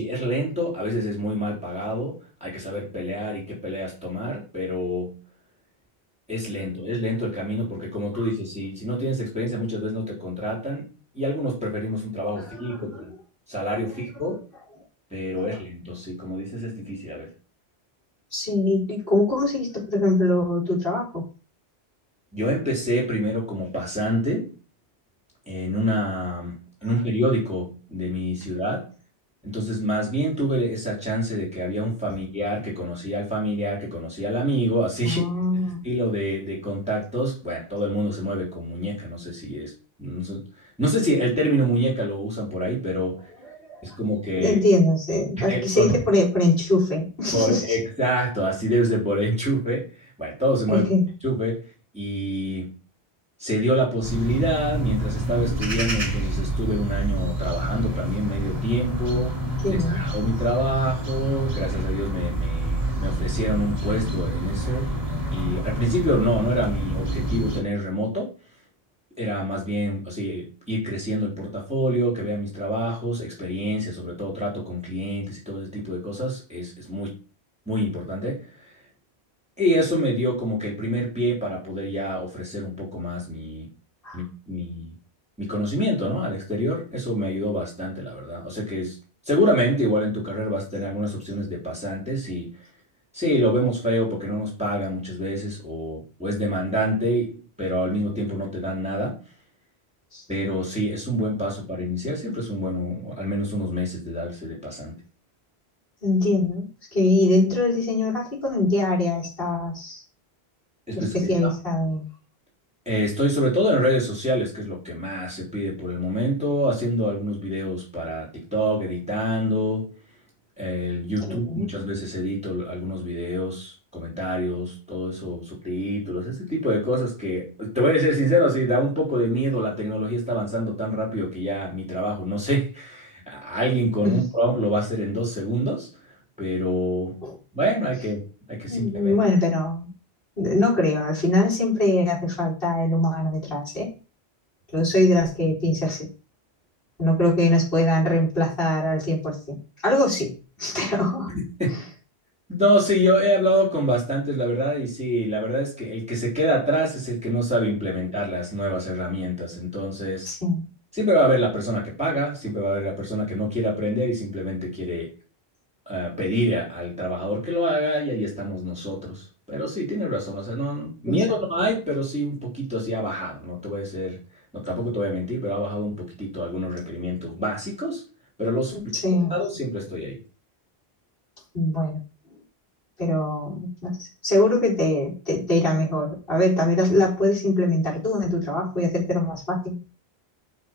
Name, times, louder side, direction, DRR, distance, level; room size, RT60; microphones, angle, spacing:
voice 1, 0.0-5.2 6.3-10.9 11.1-13.1 13.5-14.4 15.1-17.3 22.3-24.5 25.5-28.9 29.4-35.2 35.8-39.7 40.0-40.5 40.8-43.2 43.8-44.6 45.4-45.9 47.3-49.9 50.2-50.9 51.2-51.7 51.9-52.7 53.4-59.4 59.7-65.0 65.3-68.3 69.2-77.2 77.7-78.5 79.6-83.7 84.1-85.0 85.4-89.0 89.3-92.5 93.1-99.2 100.3-105.0 110.9-111.1 111.4-111.5 112.9-119.9 120.6-135.9 136.4-137.2 137.5-138.2 138.5-139.1 151.3-151.8 152.5-160.3 160.9-165.1 165.9-174.2 174.5-178.0 178.4-178.8 179.3-180.2, equal, 5° right, -4 dB, 3.8 m, -26 dB
voice 2, 12.4-13.1 18.3-21.2 35.0-35.8 43.4-43.8 44.4-47.8 50.7-51.0 59.6-60.0 84.0-84.2 100.1-100.2 106.0-110.0 111.0-112.1 121.3-121.7 134.0-134.2 137.2-137.3 138.7-139.9 140.4-143.9 144.7-146.1 147.0-149.6 149.8-151.3 160.2-160.7 171.1-171.2 178.7-179.3 181.5-182.0 183.0-189.8, left 2 dB, 60° left, -5 dB, 4.5 m, -23 dB
sound 1, 54.0-67.6, right 1 dB, 35° right, 2.4 m, -27 dB
6.6 x 5.7 x 6.0 m, 0.34 s
omnidirectional pair, 1.1 m